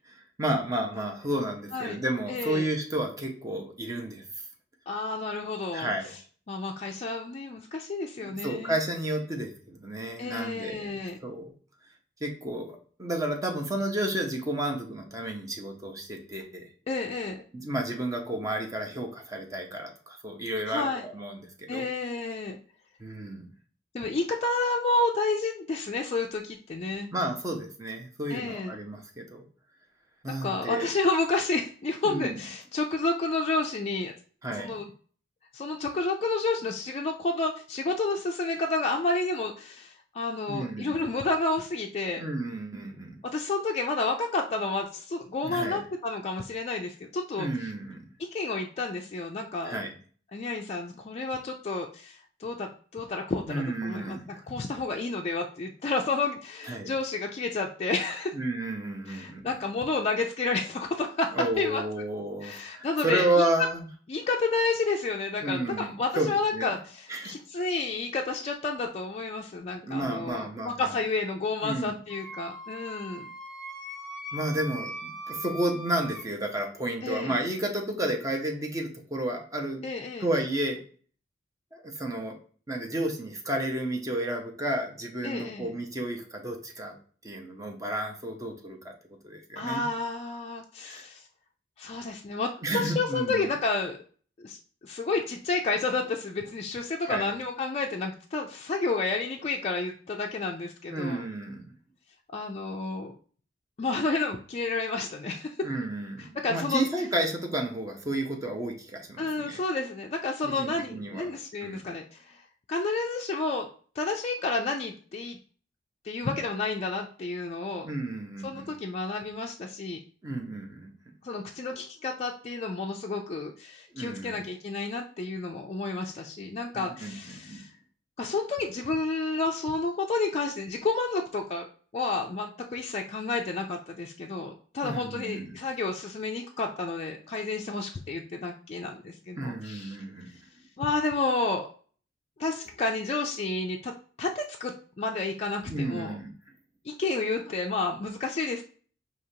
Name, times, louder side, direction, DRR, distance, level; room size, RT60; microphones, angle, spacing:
voice 1, 0.4-4.2 5.7-6.1 8.2-11.5 12.2-16.6 17.5-21.8 23.0-23.5 27.1-29.4 30.2-30.9 32.0-32.4 34.4-34.7 40.5-40.9 42.2-43.2 45.4-45.8 47.4-48.1 49.6-49.9 53.5-54.4 56.7-56.9 58.3-59.5 61.3-63.8 65.4-66.7 67.1-67.3 69.8-70.8 71.6-72.0 74.3-79.8 80.2-80.8 81.7-82.3 82.7-87.0 87.2-88.9 89.2-89.8 90.8-91.1 92.6-93.5 97.1-97.3 100.9-101.6 105.6-109.6 110.4-111.2 111.6-111.9 117.8-118.7 120.2-120.9 123.9-124.4 126.7-127.6 134.8-135.5 139.4-140.3 145.7-146.3, right 1 dB, 20° right, 2 dB, 0.8 m, -32 dB
voice 2, 2.3-2.7 4.9-6.2 6.5-8.8 10.2-11.2 16.9-17.4 20.7-21.0 21.7-22.6 23.9-27.1 28.3-28.7 30.4-34.1 34.5-34.9 35.5-42.2 43.3-47.7 48.3-49.8 50.3-58.3 59.1-61.8 62.4-63.7 64.1-73.3 77.0-77.4 79.8-80.3 85.2-85.7 89.6-91.3 91.8-94.0 94.4-94.6 94.8-101.2 102.3-103.1 103.8-105.6 106.2-106.9 109.2-112.4 112.7-113.7 114.0-115.4 116.0-117.9 118.4-120.0 121.2-127.7 128.2-131.7 131.9-140.0 140.8-141.7 142.4-143.9 144.2-146.2 146.8-148.6, left 3 dB, 35° left, 1 dB, 0.4 m, -30 dB
Wind instrument woodwind instrument, 72.1-76.3, equal, 5° left, 1.5 m, -40 dB
4.9 x 2.9 x 2.7 m, 0.43 s
head